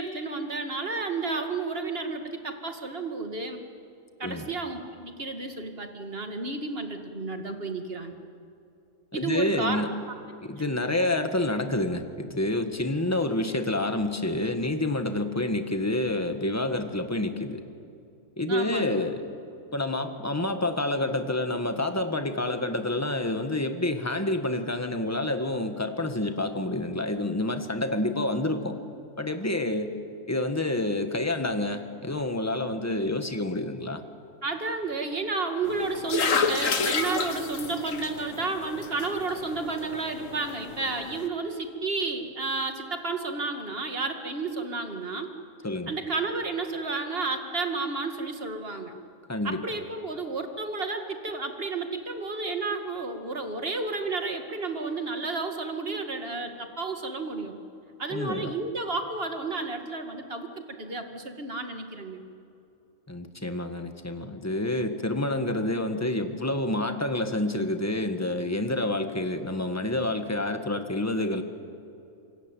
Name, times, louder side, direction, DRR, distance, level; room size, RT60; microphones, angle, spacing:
voice 1, 0.0-3.6 4.2-8.2 9.1-9.8 10.6-10.7 18.5-19.0 34.4-45.3 45.9-48.9 49.4-57.6 58.0-62.2, right 3 dB, 50° right, 5 dB, 2.4 m, -32 dB
voice 2, 9.1-9.9 10.4-17.6 18.4-19.2 19.7-28.8 29.2-29.9 30.3-34.0 45.6-45.9 49.3-49.6 58.1-58.5 63.1-71.4, left 1 dB, 10° left, 7 dB, 1.6 m, -28 dB
sound 1, 35.7-41.3, left 5 dB, 80° left, 1.8 m, -31 dB
27.0 x 23.0 x 9.2 m, 2.6 s
omnidirectional pair, 1.3 m